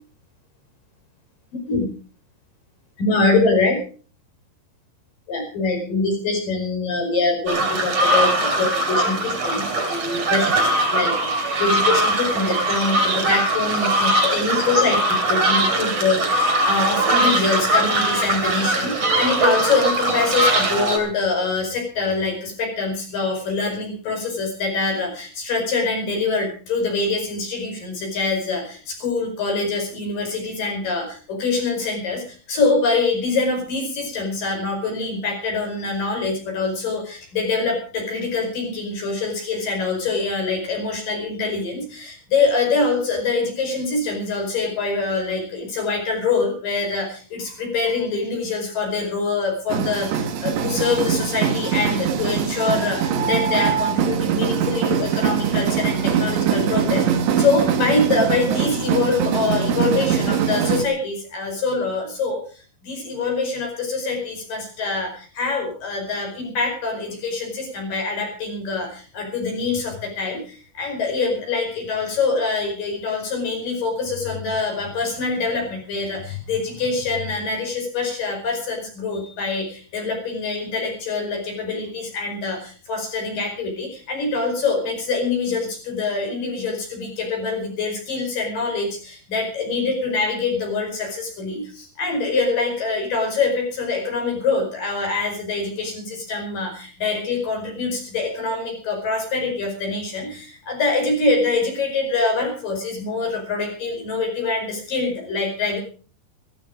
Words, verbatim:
Am I audible, right? Yeah, like in this session, uh, we are going to talk about the education system and budget. Like the education system that forms the backbone of any society, contributes to the uh, of individuals, communities, and the nation. And it also encompasses a broad uh, sector like spectrums of learning processes that are uh, structured and delivered through the various institutions such as uh, school, colleges, universities, and uh, vocational centers. So, by design of these systems are not only impacted on uh, knowledge, but also they develop the critical thinking, social skills, and also uh, like emotional intelligence. They, uh, they also the education system is also a pi- uh, like it's a vital role where uh, it's preparing the individuals for their role for the uh, to serve the society and to ensure uh, that they are contributing meaningfully to economic, culture, and technological progress. So by the by these evolve uh, evolution of the societies, uh, so uh, so this evolution of the societies must uh, have uh, the impact on education system by adapting uh, uh, to the needs of the time. And uh, yeah, like it also uh, it, it also mainly focuses on the uh, personal development where uh, the education uh, nourishes pers- uh, person's growth by developing uh, intellectual uh, capabilities and uh, fostering activity. And it also makes the individuals to the individuals to be capable with their skills and knowledge that needed to navigate the world successfully. And uh, like uh, it also affects on the economic growth uh, as the education system uh, directly contributes to the economic uh, prosperity of the nation. Uh, the educated the educated uh, workforce is more productive, innovative, and skilled, like driving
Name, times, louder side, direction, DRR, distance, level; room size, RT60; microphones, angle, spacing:
voice 1, 1.5-1.9 3.0-3.8 5.3-10.5 10.9-11.2 11.6-15.0 15.3-62.4 62.8-105.8, left 3 dB, 50° left, 2 dB, 6.4 m, -24 dB
sound 1, 7.5-21.0, right 1 dB, 35° right, 4.4 m, -21 dB
sound 2, 49.7-60.8, right 7 dB, 70° right, 3.8 m, -22 dB
16.0 x 14.5 x 5.2 m, 0.39 s
omnidirectional pair, 5.3 m